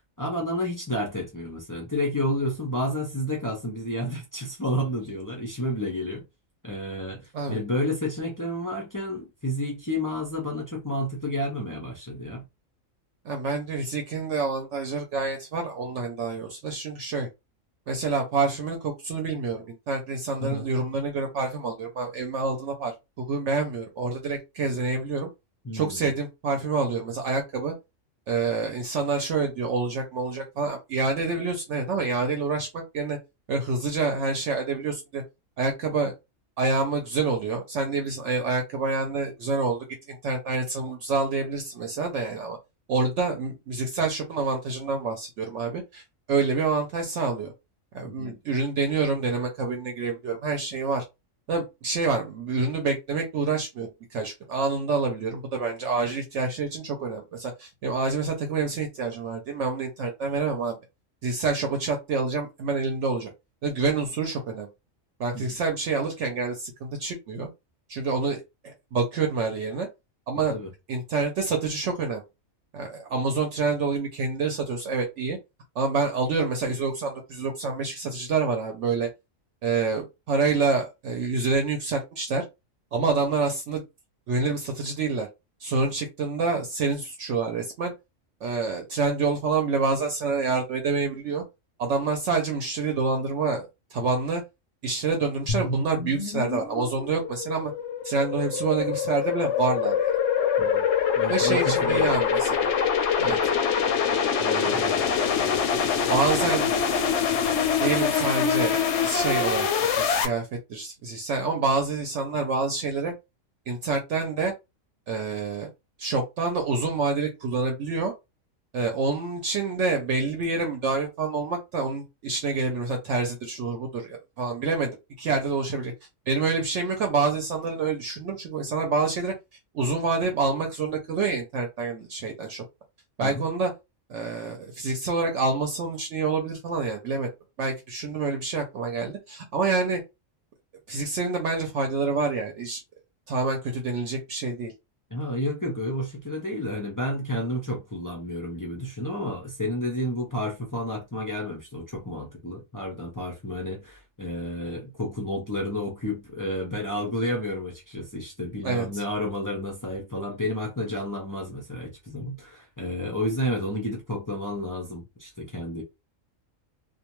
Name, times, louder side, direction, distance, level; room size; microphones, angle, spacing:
voice 1, 0.2-6.2 6.6-12.5 20.4-20.6 25.6-26.1 48.0-48.4 65.3-65.6 70.5-70.7 100.6-100.9 101.2-102.2 103.3-103.4 104.6-104.9 133.2-133.5 145.1-165.8, left 1 dB, 30° left, 0.3 m, -31 dB
voice 2, 13.2-17.3 17.9-25.3 25.7-27.7 28.3-33.2 33.5-35.2 35.6-36.1 36.6-42.6 42.9-46.0 46.3-47.5 47.9-51.0 51.5-60.8 61.2-63.3 63.6-64.7 65.2-67.5 67.9-69.9 70.3-70.5 70.9-72.2 72.7-75.4 75.8-79.1 79.6-82.4 82.9-83.8 84.3-85.3 85.6-87.9 88.4-91.4 91.8-94.4 94.8-97.7 98.0-100.1 101.3-102.7 103.2-103.4 104.4-105.1 106.1-106.9 107.8-109.7 110.0-113.1 113.7-114.5 115.1-115.7 116.0-118.1 118.7-124.9 125.2-125.9 126.3-129.3 129.7-132.6 133.2-133.7 134.1-137.3 137.6-140.0 140.9-142.8 143.3-144.7 158.6-158.9, right 4 dB, 65° right, 0.9 m, -27 dB
sound 1, 95.5-110.3, left 7 dB, 65° left, 0.8 m, -24 dB
2.4 x 2.2 x 2.9 m
omnidirectional pair, 1.4 m